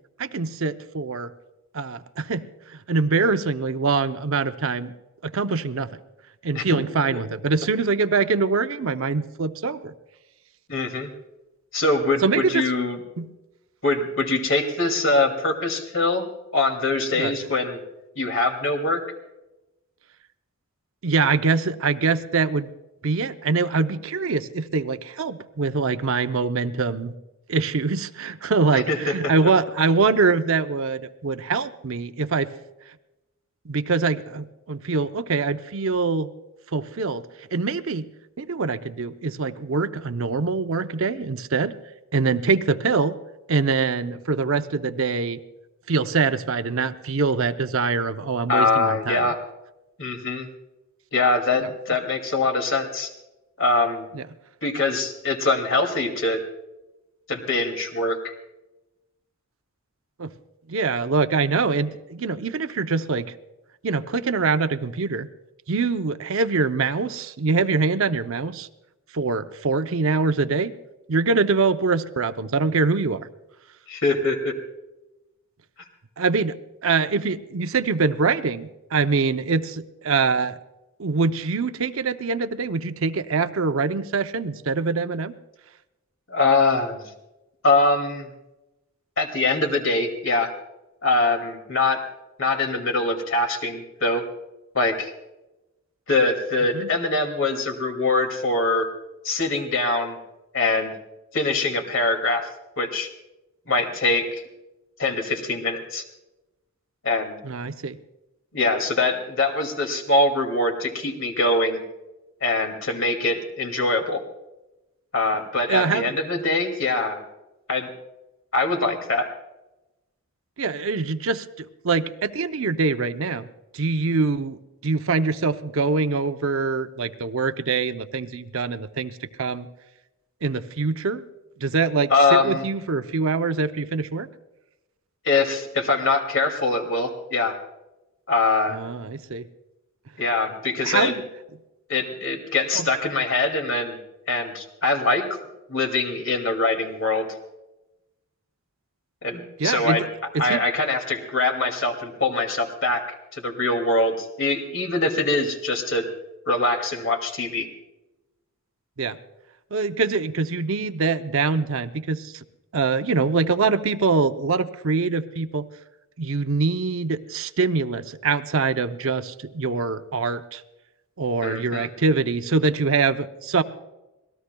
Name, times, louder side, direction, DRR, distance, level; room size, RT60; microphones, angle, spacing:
voice 1, 0.2-1.3 1.7-4.9 5.2-6.0 6.4-9.9 12.2-12.6 13.2-13.3 17.1-17.3 21.0-22.7 23.0-27.1 27.5-32.5 33.7-36.3 36.7-37.2 37.5-38.0 38.4-41.8 42.1-43.2 43.5-45.4 45.9-49.3 54.1-54.2 60.2-60.3 60.7-63.3 63.8-65.3 65.7-68.7 69.1-70.7 71.1-73.3 76.2-76.6 76.8-80.6 81.0-85.3 96.7-96.9 107.4-108.0 115.7-116.1 120.6-123.5 123.7-129.7 130.4-131.2 131.6-134.3 138.7-139.5 140.8-141.2 142.7-142.9 149.6-150.1 150.3-150.6 159.0-159.2 159.7-162.4 162.7-165.7 166.2-170.6 171.2-173.6, right 4 dB, 65° right, 10 dB, 0.6 m, -24 dB
voice 2, 10.7-11.1 11.7-13.3 13.8-16.2 16.5-17.8 18.2-19.0 28.7-29.3 48.5-49.4 50.0-50.5 51.1-53.1 53.6-54.1 54.6-56.4 57.3-58.3 73.9-74.5 86.3-87.1 87.6-88.3 89.2-90.5 91.0-92.0 92.4-94.2 94.7-95.1 96.1-98.9 99.2-100.2 100.5-100.9 101.3-102.5 102.8-103.1 103.7-104.4 105.0-106.0 107.0-107.4 108.5-111.8 112.4-114.2 115.1-117.2 117.7-117.9 118.5-119.3 132.1-132.7 135.2-137.6 138.3-138.8 140.2-141.1 141.9-144.0 144.3-145.3 145.7-147.3 149.2-150.0 150.4-153.0 153.3-156.0 156.5-157.7 171.4-171.9, left 2 dB, 60° left, 5 dB, 2.3 m, -23 dB
26.0 x 18.5 x 2.3 m, 0.97 s
head